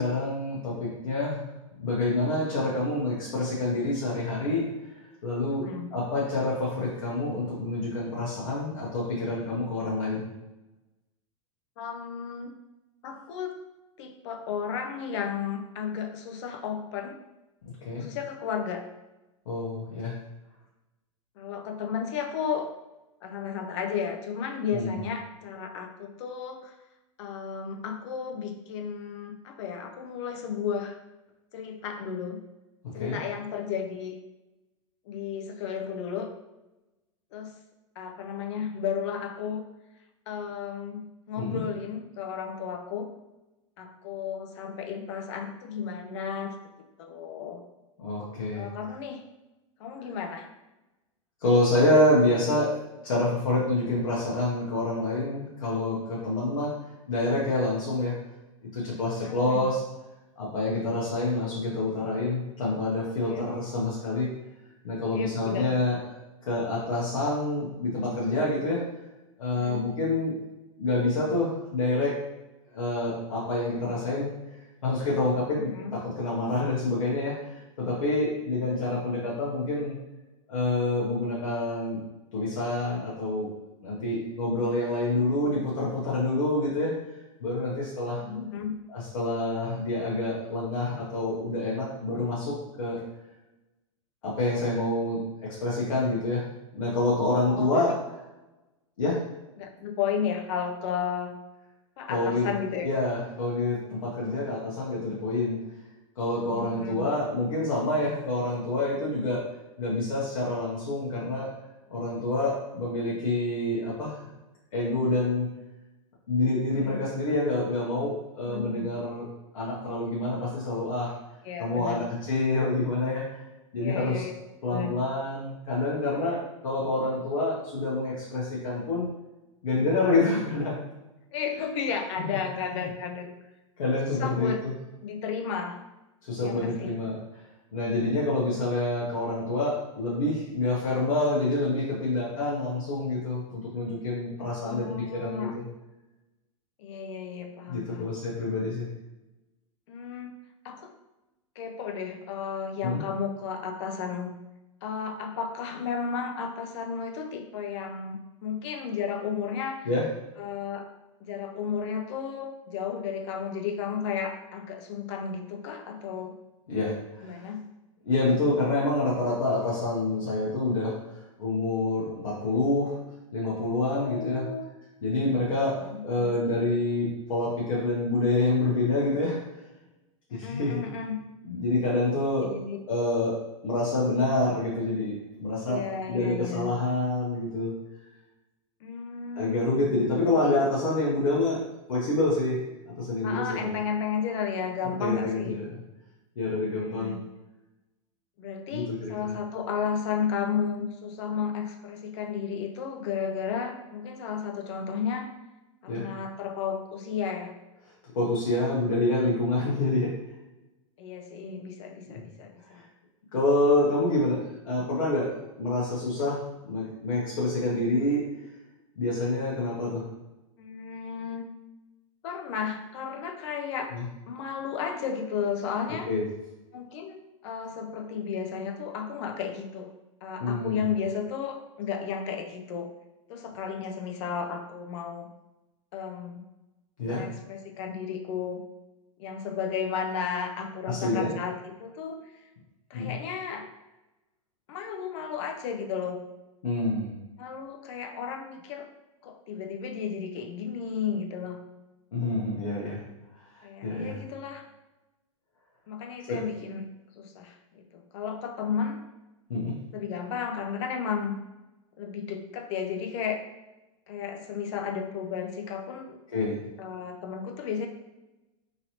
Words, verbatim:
Sekarang topiknya, bagaimana cara kamu mengekspresikan diri sehari-hari, lalu Mhm. apa cara favorit kamu untuk menunjukkan perasaan atau pikiran kamu ke orang lain? Mmm, aku tipe orang yang agak susah open, Oke. khususnya ke keluarga. Oh, ya. Kalau ke temen sih aku, eee, santai-santai aja ya, cuman Mmm. biasanya cara aku tuh, mmm, aku bikin, apa ya, aku mulai sebuah cerita dulu, cerita Oke. yang terjadi di sekelilingku dulu, terus, apa namanya, barulah aku, mmm, Mhm. ngobrolin ke orang tuaku. Aku sampein perasaanku tuh gimana, gitu-gitu. Kalau Oke. kamu nih, kamu gimana? Kalau saya biasa cara favorit nunjukin perasaan ke orang lain, kalau ke temen mah direct ya, langsung ya. Itu Mhm, ceplas-ceplos, apa yang kita rasain langsung kita utarain tanpa ada filter iya, sama sekali. Nah, kalau iya bener, misalnya ke atasan di tempat kerja gitu ya, eee, mhm, mungkin nggak bisa tuh direct, eee, apa yang kita rasain langsung kita ungkapin, mhm, takut kena marah dan sebagainya ya. Tetapi dengan cara pendekatan mungkin Eee, menggunakan tulisan atau nanti ngobrol yang lain dulu, diputar-putar dulu gitu ya, baru nanti setelah mhm, eee, setelah dia agak lengah atau udah enak, baru masuk ke apa yang saya mau ekspresikan gitu ya. Nah, kalau ke orang oh berarti tua ya, nggak to the point ya kalau ke apa, kalau di atasan gitu ya? ya, kalau di tempat kerja ke atasan nggak to the point. Kalau ke orang Mhm, tua mungkin sama ya, ke orang tua itu juga nggak bisa secara langsung karena orang tua memiliki apa, ego dan di diri mereka mhm, sendiri ya nggak nggak mau, eee, mhm, mendengar anak terlalu gimana, pasti selalu, "Ah, iya kamu bener, anak kecil," gimana ya. Jadi iya iya harus iya, bener, pelan-pelan, kadang karena kalau ke orang tua sudah mengekspresikan pun nggak didengar gitu kadang. iya iya ada kadang-kadang, Kadang susah seperti buat itu. diterima, Susah ya buat nggak sih? diterima. Nah, jadinya kalau misalnya ke orang tua lebih nggak verbal, jadi lebih ke tindakan langsung gitu, untuk nunjukin perasaan dan pikiran Oh, gitu. iya iya iya, paham Gitu paham. kalau saya pribadi sih. Mmm, aku kepo deh, eee, yang Mhm. kamu ke atasanmu. Eee, apakah memang atasanmu itu tipe yang mungkin jarak umurnya, Ya? eee, jarak umurnya tuh jauh dari kamu, jadi kamu kayak agak sungkan gitu kah atau Iya. gimana? Iya betul, karena emang rata-rata atasan saya tuh udah umur empat puluh, lima puluhan gitu ya. Oh, Jadi mereka, pantes. eee, dari pola pikir dan budaya yang berbeda gitu ya. Mhm Jadi mhm mhm. jadi kadang tuh, Jadi eee, merasa benar gitu, jadi merasa iya nggak iya ada iya. kesalahan gitu, Mmm, agak rumit jadi. Tapi kalau berarti ada atasan yang muda mah fleksibel sih, atasan yang muda heeh, selalu enteng-enteng aja kali ya, gampang nggak enteng-enteng sih? aja, biar lebih gampang, Mhm. Berarti gitu salah kira-kira. satu alasan kamu susah mengekspresikan diri itu gara-gara mungkin salah satu contohnya Ya, karena terpaut usia ya? tepat usia, budaya, lingkungan jadi ya. Iya sih, bisa bisa bisa bisa. Kalau kamu gimana? Eee, pernah nggak merasa susah mek mengekspresikan diri, biasanya kenapa tuh? Mmm, pernah, karena kayak Ya, malu aja gitu loh, soalnya oke. mungkin, eee, seperti biasanya tuh aku nggak kayak gitu, eee, aku yang Mmm, biasa tuh nggak yang kayak gitu. Terus sekalinya semisal aku mau, mmm, ya, mengekspresikan diriku yang sebagaimana aku asli rasakan ya? saat itu tuh Mhm, kayaknya malu malu aja gitu loh. mmm, Malu kayak orang mikir, "Kok tiba-tiba dia jadi kayak gini?" Gitu loh. mhm, iya iya, Kayak iya ya iya. gitulah, makanya itu Se yang bikin susah gitu. Kalau ke temen mhm, lebih gampang karena kan emang lebih deket ya, jadi kayak kayak semisal ada perubahan sikap pun, oke. eee, temenku tuh biasanya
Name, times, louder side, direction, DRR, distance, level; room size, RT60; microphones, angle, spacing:
voice 1, 0.0-1.4 1.8-4.6 5.2-5.6 5.9-10.3 17.8-18.1 19.5-20.1 24.7-25.0 32.9-33.2 41.4-41.6 48.0-48.7 51.4-56.7 57.1-58.1 58.7-59.8 60.4-64.3 64.8-66.0 66.4-68.8 69.4-70.3 70.8-72.1 72.7-74.3 74.8-79.9 80.5-82.0 82.3-83.5 83.8-86.9 87.4-88.2 88.9-93.0 94.2-96.5 96.7-97.9 99.0-99.2 102.1-102.5 102.8-105.6 106.2-109.4 109.8-111.5 111.9-114.3 114.7-115.5 116.3-119.3 119.5-121.1 121.6-123.4 123.7-124.2 124.6-129.1 129.6-130.8 132.2-132.3 132.6-132.9 133.8-134.5 136.2-137.2 137.7-145.6 147.7-148.9 152.8-153.0 159.8-160.0 166.7-167.3 168.0-170.9 171.4-173.0 173.3-174.5 175.0-179.4 180.3-180.8 181.4-182.6 182.9-183.4 183.6-185.8 186.1-187.7 189.4-191.6 191.9-192.6 193.0-193.8 194.8-195.7 196.4-197.2 198.7-199.4 205.9-206.0 208.1-210.1 212.1-212.2 213.3-218.2 219.0-220.0 223.9-224.0 226.1-226.3 230.4-230.9 237.0-237.2 240.9-241.3 242.9-243.2 246.6-247.2 252.1-253.0 253.8-254.2 256.3-256.4 259.5-259.8 266.3-266.6, left 2 dB, 80° left, -7 dB, 0.9 m, -27 dB
voice 2, 5.6-5.9 11.8-12.5 13.0-13.6 14.0-17.2 17.9-18.8 21.4-22.7 23.2-26.7 27.2-31.0 31.5-32.4 32.9-34.1 35.1-36.3 37.3-37.6 38.0-39.7 40.3-43.1 43.8-47.6 48.5-49.2 49.8-50.5 59.1-59.7 63.3-63.5 65.1-65.8 69.5-69.9 75.5-76.0 84.6-84.8 88.2-88.8 97.5-97.9 99.6-101.4 102.0-102.9 106.4-107.1 116.7-117.0 118.4-118.9 121.4-122.1 123.8-124.3 124.7-124.9 131.3-133.3 134.0-134.7 135.0-135.8 136.4-136.9 144.6-145.6 146.8-148.1 149.9-150.4 150.6-150.9 151.6-154.3 154.8-159.9 160.4-160.9 161.2-166.3 167.2-167.7 173.8-174.7 175.8-176.4 180.3-181.2 182.4-182.8 185.6-186.7 188.8-189.7 190.2-190.5 193.2-195.5 196.6-197.2 198.4-205.3 205.8-207.5 211.0-212.9 220.6-221.4 222.2-223.9 224.3-226.1 226.7-229.9 230.2-232.9 233.3-235.3 235.9-236.4 237.1-238.6 239.2-242.3 242.9-243.7 244.7-246.2 247.4-248.9 249.2-251.6 253.6-254.7 255.9-256.9 257.2-259.0 259.9-261.3 262.0-263.4 264.1-266.2 266.8-267.9, left 7 dB, 60° left, 5 dB, 0.5 m, -33 dB
3.0 x 2.7 x 2.8 m, 1.0 s
hypercardioid pair, 110°, 17 cm